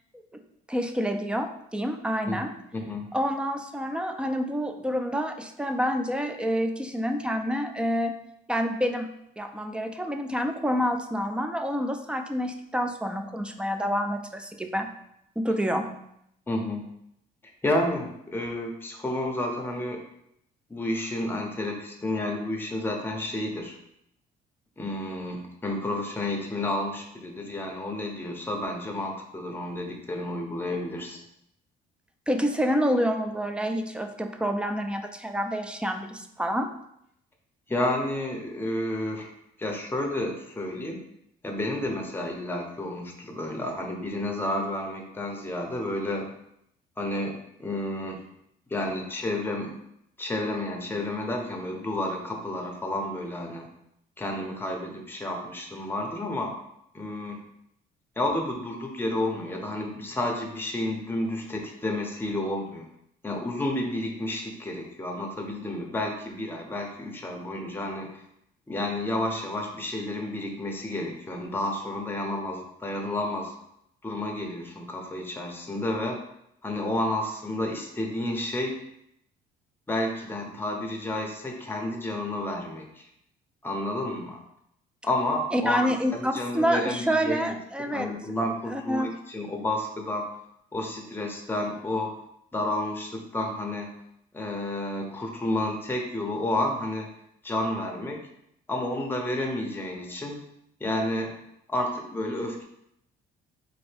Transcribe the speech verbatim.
Teşkil ediyor diyeyim, Hı aynen. hı hı. Ondan sonra, hani, bu durumda, işte, bence, eee, kişinin kendine, eee, yani, benim yapmam gereken, benim kendimi koruma altına almam ve onun da sakinleştikten sonra konuşmaya devam etmesi gibi duruyor. Hı hı. Yani, eee, psikoloğun zaten, hani, bu işin, hani, terapistin, yani, bu işin zaten şeyidir, ımm, hani, profesyonel eğitimini almış biridir. Yani, o ne diyorsa bence mantıklıdır. Onun dediklerini uygulayabilirsin. Peki senin oluyor mu böyle hiç öfke problemlerin ya da çevrende yaşayan birisi falan? Yani, eee, ya, şöyle söyleyeyim, ya, benim de mesela illaki olmuştur böyle, hani, birine zarar vermekten ziyade, böyle, hani, ımm, yani, çevrem çevreme, yani, çevreme derken böyle duvara, kapılara falan, böyle, hani, kendimi kaybedip şey yapmışlığım vardır ama, ımm, ya, o da bu durduk yere olmuyor ya da, hani, sadece bir şeyin dümdüz tetiklemesiyle olmuyor. Ya, uzun bir birikmişlik gerekiyor, anlatabildim mi? Belki bir ay, belki üç ay boyunca, hani, yani, yavaş yavaş bir şeylerin birikmesi gerekiyor. Hani, daha sonra dayanamaz dayanılamaz duruma geliyorsun kafa içerisinde ve, hani, o an aslında istediğin şey belki de, hani, tabiri caizse kendi canını vermek. Anladın mı? Ama E, o yani, an eee, kendi canını aslında şöyle, veremeyeceğin için, hani, evet, bundan ııı, kurtulmak için o baskıdan, o stresten, o daralmışlıktan, hani, eee, kurtulmanın tek yolu o an, hani, can vermek ama onu da veremeyeceğin için, yani, artık böyle öfke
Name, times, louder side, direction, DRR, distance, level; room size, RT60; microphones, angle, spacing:
voice 1, 0.7-2.5 3.1-8.2 8.5-9.1 9.4-14.9 15.4-16.0 32.3-36.7 85.5-88.1 88.7-89.1, equal, 5° right, 6 dB, 0.3 m, -28 dB
voice 2, 2.7-3.1 16.5-16.8 17.6-20.0 20.7-23.7 24.8-31.2 37.7-39.3 39.6-41.0 41.4-46.3 47.0-48.2 48.7-49.8 50.2-53.7 54.2-56.5 56.9-57.4 58.2-62.9 63.2-68.2 68.7-73.5 74.0-76.2 76.6-78.8 79.9-83.1 83.6-84.4 85.0-85.8 86.1-87.6 87.9-90.3 90.7-92.1 92.5-94.0 94.3-97.1 97.4-98.2 98.7-100.4 100.8-101.4 101.7-102.6, left 1 dB, 10° left, 1 dB, 0.7 m, -31 dB
4.0 x 2.6 x 3.3 m, 0.77 s
cardioid pair, 110°, 17 cm